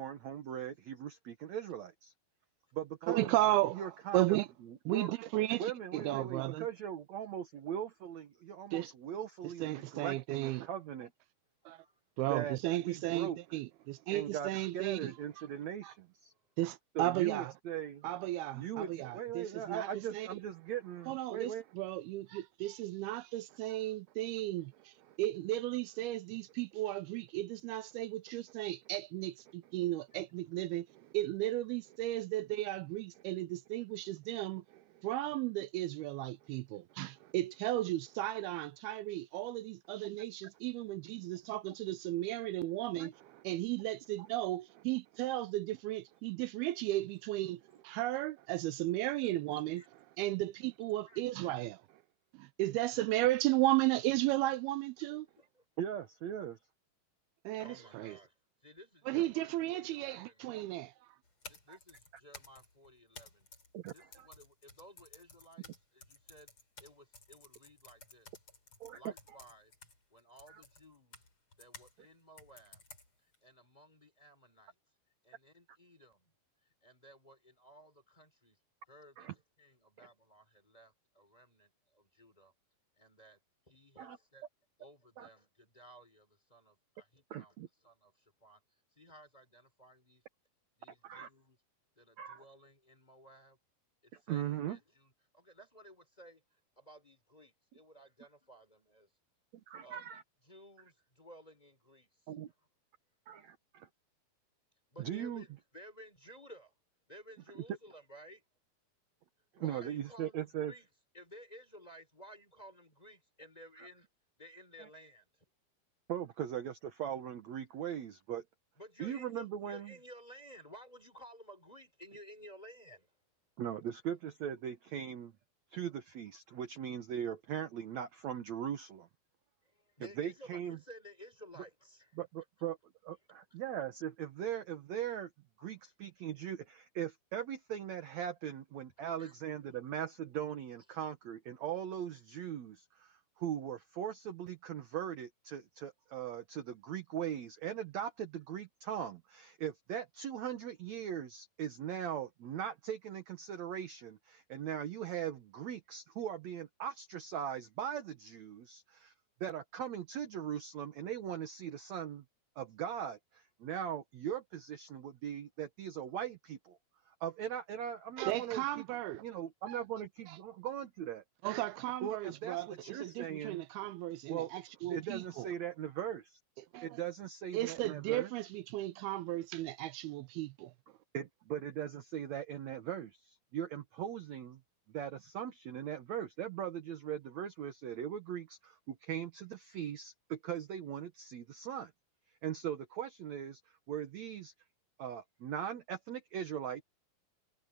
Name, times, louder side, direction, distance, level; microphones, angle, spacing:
voice 1, 0.0-2.1 2.7-3.3 3.7-4.4 4.9-5.1 5.6-11.1 12.3-12.6 12.8-13.4 14.1-16.3 17.0-18.1 18.5-21.6 43.0-43.1 55.8-56.6 61.7-61.8 63.7-64.3 68.8-69.0 70.5-70.6 79.2-79.3 84.0-84.2 85.2-85.3 87.3-87.7 91.0-91.3 92.2-92.4 94.3-94.8 99.7-100.2 102.3-102.5 103.3-103.9 105.0-105.4 109.6-110.7 116.1-118.4 119.0-119.9 123.6-125.3 125.7-129.1 130.2-130.8 132.2-132.8 133.0-135.3 135.6-159.1 159.4-162.2 162.6-166.8 167.2-168.9 169.2-171.2 172.0-173.6 174.3-174.5 174.8-176.4 176.8-178.3 181.1-184.6 184.9-191.9 192.4-193.6 193.9-194.5 195.0-196.8, right 10 dB, 65° right, 1.9 m, -40 dB
voice 2, 3.0-4.5 4.9-6.7 8.7-8.9 9.6-10.7 11.7-11.8 12.2-15.2 15.8-15.9 16.6-17.5 18.0-20.4 21.1-49.8 50.2-51.8 52.3-55.3 57.5-58.1 59.1-60.9 168.2-169.2 169.7-169.8 170.3-170.4 171.4-175.5 176.6-177.0 177.5-180.7, right 16 dB, 85° right, 2.5 m, -35 dB
voice 3, 11.6-12.0 25.1-25.2 49.8-49.9 51.1-51.5 55.1-55.6 57.5-58.3 58.6-60.4 61.4-63.5 63.9-66.5 66.8-68.3 68.9-69.7 70.1-71.2 71.6-72.8 73.4-74.8 75.2-76.3 76.6-78.6 78.9-82.5 83.0-83.4 83.7-84.4 84.8-87.6 87.8-88.6 89.0-90.2 90.8-91.6 92.0-93.6 94.0-99.1 99.8-100.0 100.4-102.1 104.9-106.7 107.1-108.4 109.5-110.9 111.1-114.1 114.4-115.4 118.8-123.1 129.6-132.2 135.6-135.9 139.1-139.4, equal, 10° left, 3.4 m, -56 dB
sound 1, 61.2-71.9 72.4-73.4, left 3 dB, 35° left, 6.5 m, -56 dB
omnidirectional pair, 4.6 m